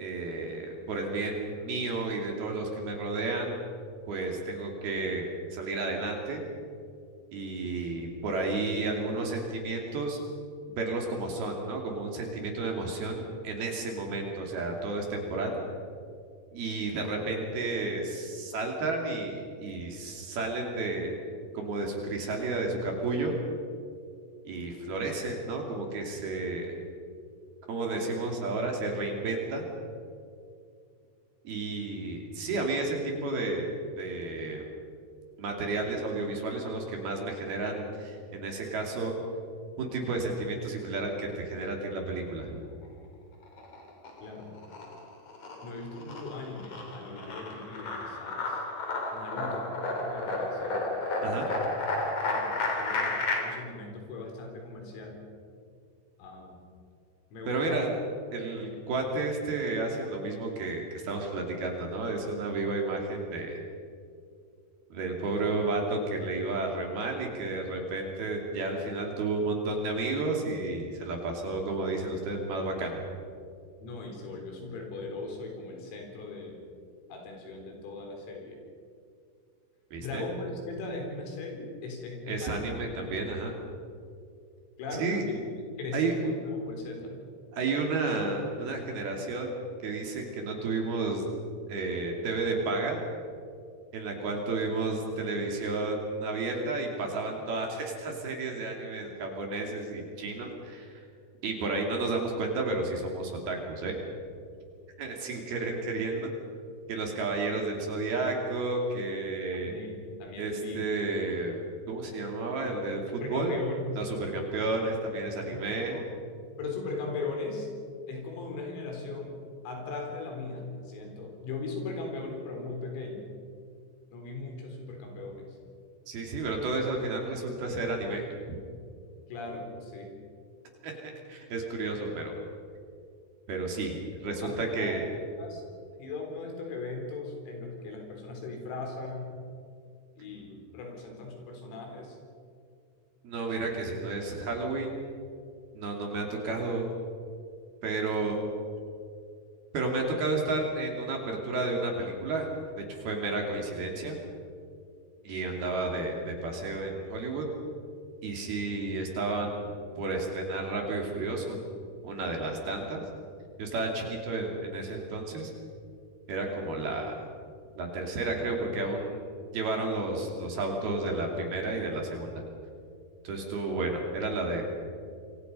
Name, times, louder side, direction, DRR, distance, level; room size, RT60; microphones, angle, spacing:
voice 1, 0.0-3.6 4.1-6.4 7.3-10.2 10.7-15.6 16.5-21.2 21.5-23.3 24.5-26.8 27.7-29.7 31.4-34.7 35.4-39.1 39.8-42.6 51.2-51.5 57.5-57.9 58.3-63.6 64.9-73.0 79.9-80.2 82.2-83.5 85.0-85.2 85.9-86.1 87.5-91.3 91.7-93.0 93.9-100.9 101.4-104.0 105.0-106.3 106.9-109.7 110.4-113.6 114.0-116.0 126.1-128.6 130.8-132.4 133.5-135.0 143.2-145.0 145.7-146.9 147.8-148.4 149.7-152.5 152.7-154.2 155.2-157.5 158.2-161.6 162.0-163.0 163.6-165.5 166.3-167.1 167.8-169.2 169.5-172.4 173.2-174.6, right 3 dB, 55° right, 2 dB, 4.2 m, -32 dB
sound 1, 43.4-44.3 44.6-53.4, left 2 dB, 40° left, 4.0 m, -32 dB
voice 2, 44.2-44.5 45.6-48.6 49.1-50.9 52.2-55.2 56.2-56.6 57.3-57.9 58.6-58.7 73.8-76.6 77.1-78.6 80.0-82.7 84.8-85.4 85.8-87.2 101.6-101.9 109.5-110.8 113.2-113.8 115.5-116.1 116.6-117.7 118.1-123.3 124.1-125.5 129.3-130.2 134.3-135.6 136.0-139.3 140.2-142.2, left 3 dB, 85° left, 2 dB, 6.8 m, -39 dB
27.0 x 24.5 x 5.6 m, 2.4 s
omnidirectional pair, 6.0 m